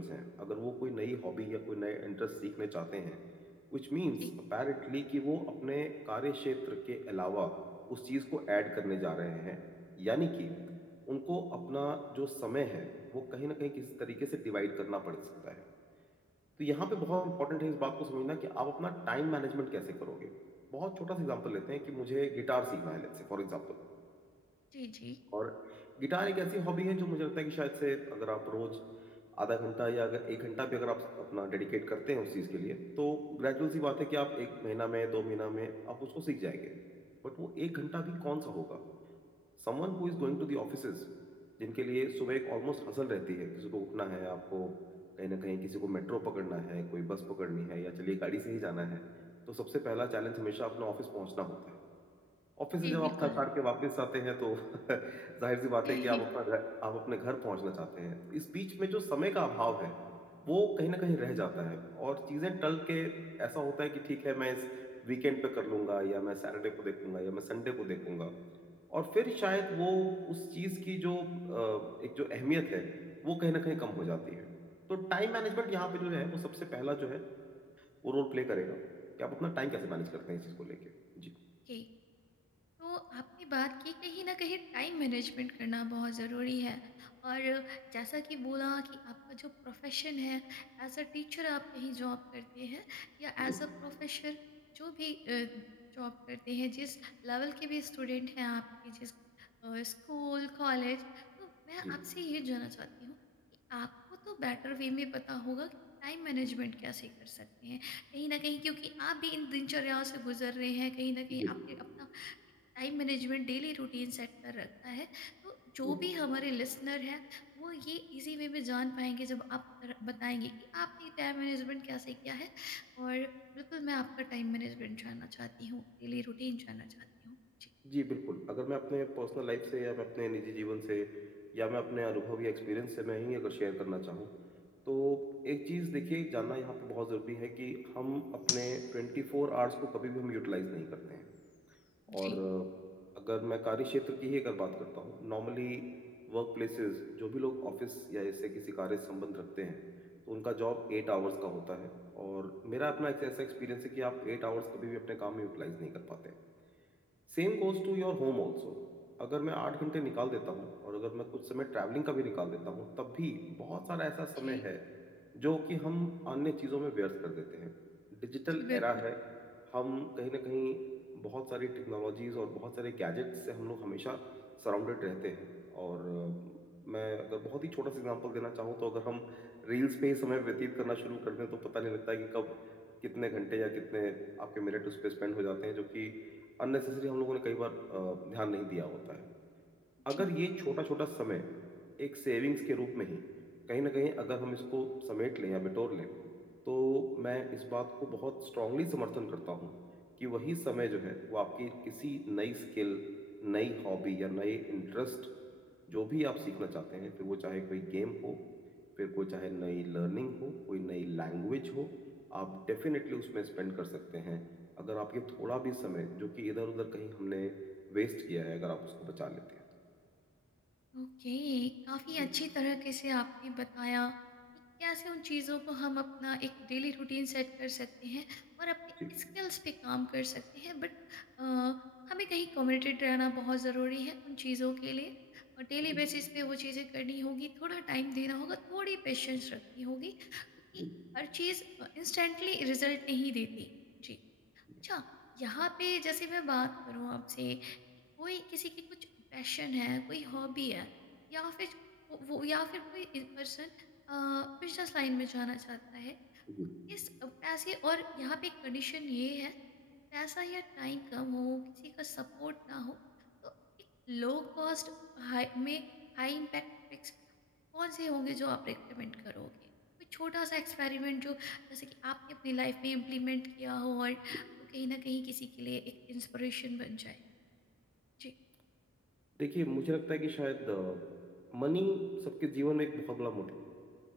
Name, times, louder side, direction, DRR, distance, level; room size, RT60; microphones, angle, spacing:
voice 1, 0.0-3.2 3.7-7.5 7.9-9.6 10.0-10.6 11.1-15.2 15.4-15.6 16.6-20.3 20.7-23.6 25.3-28.7 29.4-36.7 37.2-38.8 39.7-41.0 41.6-44.7 45.2-49.0 49.5-51.6 52.6-59.9 60.4-63.1 63.4-64.6 65.0-68.3 68.9-72.9 73.2-74.5 74.9-77.2 78.0-78.8 79.2-80.8 81.2-81.3 93.4-93.6 101.8-102.0 111.4-111.5 115.8-116.0 127.8-131.1 131.5-134.3 134.9-141.2 142.1-142.6 143.2-145.8 146.3-149.8 150.3-151.9 152.1-156.3 157.3-158.8 159.2-164.8 165.3-167.7 168.1-169.1 169.7-170.8 171.1-174.2 174.6-175.4 175.7-176.5 176.9-182.5 183.0-186.1 186.6-189.2 190.1-191.5 192.0-193.2 193.7-196.1 196.7-199.7 200.2-203.0 203.4-205.1 205.9-208.4 209.0-211.9 212.3-214.4 214.8-217.5 217.9-219.4 222.2-222.3 229.0-229.1 235.9-236.0 240.7-240.9 256.5-256.7 279.4-281.1 281.5-283.5, right 1 dB, 5° right, 4 dB, 1.1 m, -36 dB
voice 2, 24.7-25.2 52.8-53.5 55.8-56.2 81.7-81.9 82.8-94.4 94.7-95.6 96.0-99.1 99.4-103.2 103.7-103.9 104.3-105.7 106.0-111.5 112.0-112.4 112.8-126.9 127.2-127.4 142.1-142.4 164.4-164.6 168.5-168.8 190.2-190.3 220.9-224.2 224.8-228.8 229.2-240.5 240.7-240.8 241.1-243.7 244.0-244.2 244.8-245.0 245.4-247.8 248.2-248.7 249.3-250.9 251.3-251.7 252.1-253.7 254.1-256.1 256.9-259.5 260.1-263.0 263.4-263.5 264.1-264.9 265.2-265.8 266.1-266.6 267.7-269.5 270.1-274.4 274.7-275.8 276.1-277.2 278.2-278.3, left 4 dB, 40° left, 14 dB, 0.6 m, -38 dB
sound 1, 128.7-142.9, left 9 dB, 75° left, 1.0 m, -51 dB
24.5 x 22.0 x 4.9 m, 2.2 s
head